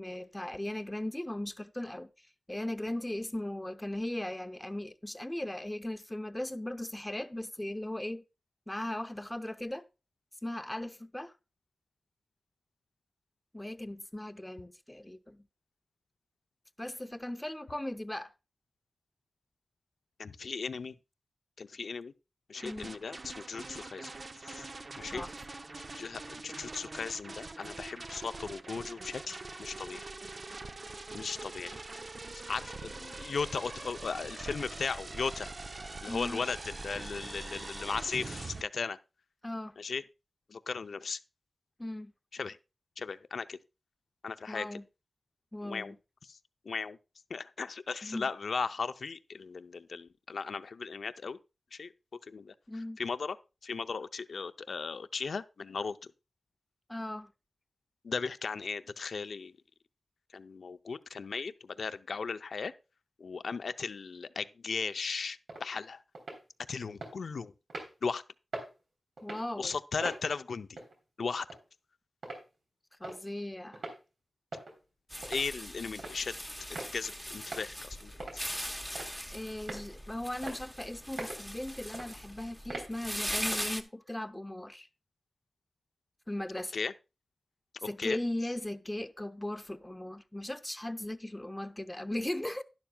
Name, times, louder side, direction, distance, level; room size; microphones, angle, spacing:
voice 1, 0.0-8.2 8.7-9.9 10.4-11.3 13.5-15.5 16.8-18.3 22.6-22.9 25.1-25.4 36.1-36.5 39.4-39.8 41.8-42.1 44.5-44.9 45.5-46.0 48.0-48.3 52.7-53.0 56.9-57.3 69.2-69.7 73.0-73.9 79.3-84.9 86.3-86.7 87.8-92.6, left 1 dB, 10° left, 0.6 m, -38 dB
voice 2, 20.2-20.9 21.6-22.1 22.5-24.1 24.4-24.7 25.0-25.2 25.9-30.1 31.1-31.8 32.5-35.5 36.0-39.0 39.8-40.0 40.5-41.2 42.3-42.6 43.0-43.6 44.2-44.8 45.6-45.9 46.7-47.0 47.3-51.4 51.7-51.9 52.3-52.5 53.0-53.4 53.6-56.0 58.0-59.5 60.3-62.7 63.2-66.0 66.7-67.5 68.0-68.2 69.6-70.7 71.2-71.5 75.3-76.4 76.7-78.1 86.7-86.9 88.0-88.2, left 5 dB, 80° left, 0.6 m, -37 dB
sound 1, 22.5-38.6, right 3 dB, 45° right, 0.7 m, -43 dB
sound 2, 65.5-65.6 66.1-66.4 67.0-67.1 67.7-67.9 68.5-68.7 69.2-69.4 70.0-70.2 70.8-70.9 71.5-71.6 72.2-72.4 73.0-73.2 73.7-74.0 74.5-74.7 75.2-75.5 76.0-76.2 76.8-76.9 77.5-77.7 78.2-78.4 78.9-79.2 79.7-79.9 80.4-80.6 81.2-81.4 81.9-82.1 82.7-82.9 83.5-83.7, right 2 dB, 80° right, 3.4 m, -41 dB
sound 3, 75.1-83.8, equal, 5° right, 1.1 m, -40 dB
11.5 x 11.5 x 2.3 m
wide cardioid pair, 110°, 0 cm